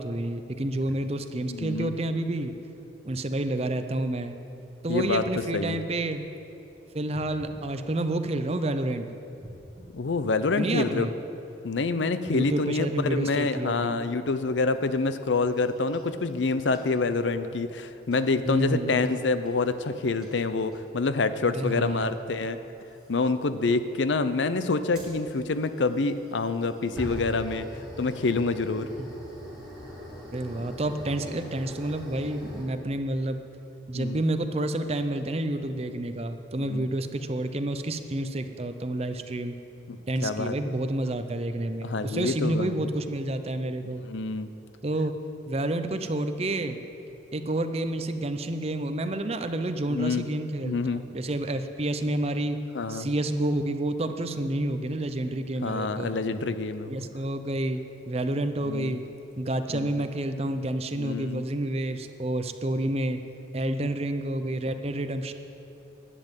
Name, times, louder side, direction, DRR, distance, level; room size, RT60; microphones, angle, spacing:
voice 1, 0.0-2.5 3.0-4.4 4.8-6.2 6.9-9.0 10.6-11.1 12.3-14.0 18.4-19.0 21.5-22.1 29.0-29.1 30.3-33.4 33.9-39.5 40.1-44.0 44.8-45.1 45.5-46.8 47.3-56.1 56.9-59.0 59.4-63.2 63.5-65.3, right 1 dB, 35° right, 8 dB, 0.6 m, -29 dB
voice 2, 1.5-1.9 4.9-5.2 5.5-5.8 9.9-11.1 11.6-22.6 23.1-27.7 28.0-28.9 33.9-34.2 36.6-36.8 39.9-40.0 40.2-40.6 41.8-42.7 44.0-44.5 49.9-50.3 50.6-51.0 52.7-53.1 55.6-57.0 58.6-59.0 59.7-60.1 60.9-61.4, left 3 dB, 80° left, 11 dB, 0.6 m, -27 dB
sound 1, 4.9-6.6 7.1-8.7 9.3-11.0 11.6-11.7, equal, 15° left, 3.3 m, -49 dB
sound 2, 14.7-16.3 16.6-16.8 18.0-18.5 19.0-19.2 19.4-19.9 20.2-20.3 20.6-21.0 22.1-22.2 22.9-23.1 24.9-32.6, equal, 5° right, 3.3 m, -42 dB
11.0 x 7.7 x 9.0 m, 3.0 s
head